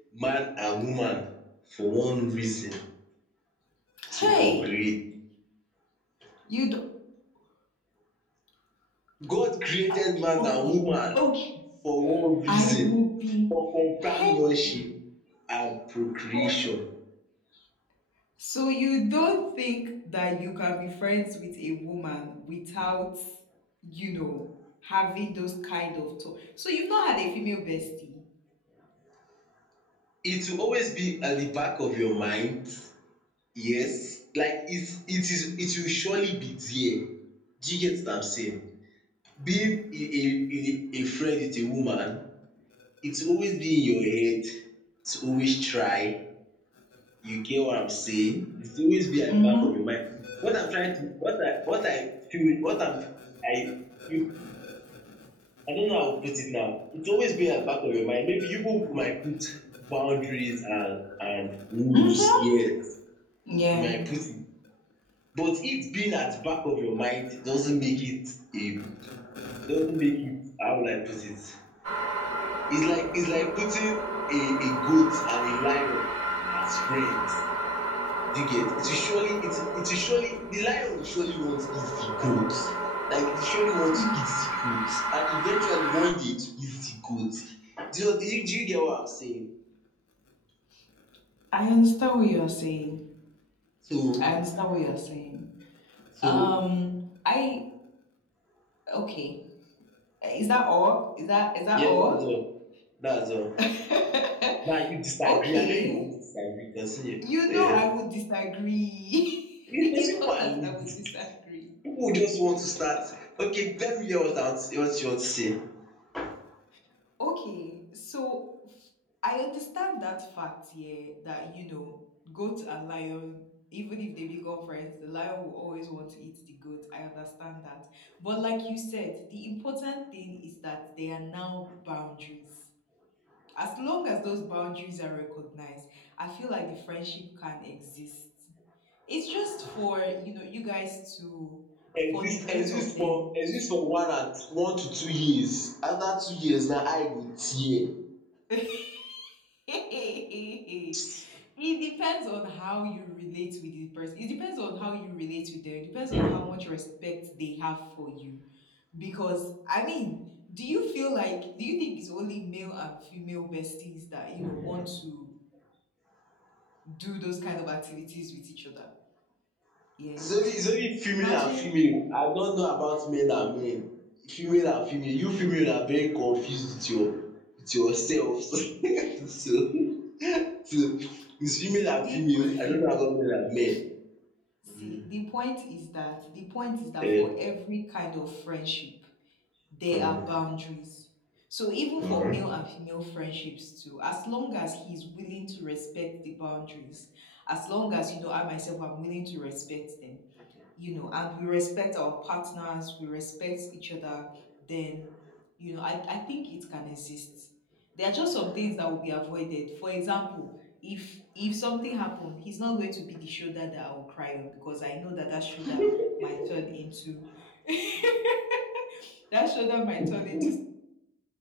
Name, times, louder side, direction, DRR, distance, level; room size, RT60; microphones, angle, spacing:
voice 1, 0.1-1.3 1.7-2.8 4.1-4.9 9.2-11.1 11.8-12.9 13.5-14.9 15.5-16.8 30.2-32.9 33.6-37.0 37.6-38.6 39.4-42.2 43.0-44.6 45.0-46.2 47.2-50.0 50.4-52.0 52.3-53.0 53.4-53.7 54.1-54.3 55.7-59.6 59.9-62.7 63.7-64.4 65.3-68.2 68.5-68.8 69.7-71.6 72.7-74.0 74.3-76.0 76.5-77.2 78.3-82.8 83.1-89.4 93.8-94.2 96.2-96.4 101.8-102.4 103.0-103.6 104.7-106.1 106.3-107.8 109.7-110.7 111.9-115.7 116.1-116.3 139.6-139.7 141.9-147.9 150.9-151.4 156.1-156.4 164.4-164.8 170.2-173.8 174.2-177.2 177.7-179.9 180.2-183.8 184.7-185.0 187.0-187.3 189.9-190.2 192.0-192.4 215.6-216.5 217.2-217.4 220.3-220.6, left 1 dB, ahead, -4 dB, 0.7 m, -28 dB
voice 2, 4.0-4.7 6.5-6.8 10.4-10.7 11.1-11.5 12.5-13.5 14.0-14.3 14.7-14.8 16.3-16.5 18.4-23.3 23.8-24.4 24.8-28.2 46.9-47.0 48.7-48.8 49.3-49.7 50.0-50.6 52.9-53.3 54.0-55.3 58.4-58.5 59.8-59.9 60.5-60.6 61.9-62.5 63.5-63.9 68.8-69.9 76.8-76.9 77.6-77.7 83.9-84.1 90.7-90.8 91.5-93.0 94.2-95.5 95.9-96.9 97.2-97.6 98.9-99.4 100.2-102.2 103.6-104.9 105.2-106.0 107.2-111.7 117.2-118.4 119.2-121.9 122.3-123.4 123.7-132.4 133.6-138.1 139.1-141.6 142.1-143.6 148.5-149.4 149.7-158.4 158.9-160.2 160.5-165.3 166.9-168.9 170.0-170.3 171.1-171.7 182.0-182.8 183.7-183.8 184.8-188.9 189.8-191.0 191.5-200.2 200.8-204.2 204.7-205.1 205.6-207.2 208.0-210.5 210.8-215.8 216.2-220.6, left 2 dB, 70° left, 1 dB, 0.9 m, -31 dB
sound 1, 71.8-86.1, right 1 dB, 90° right, 1.0 m, -31 dB
5.6 x 2.3 x 2.6 m, 0.78 s
head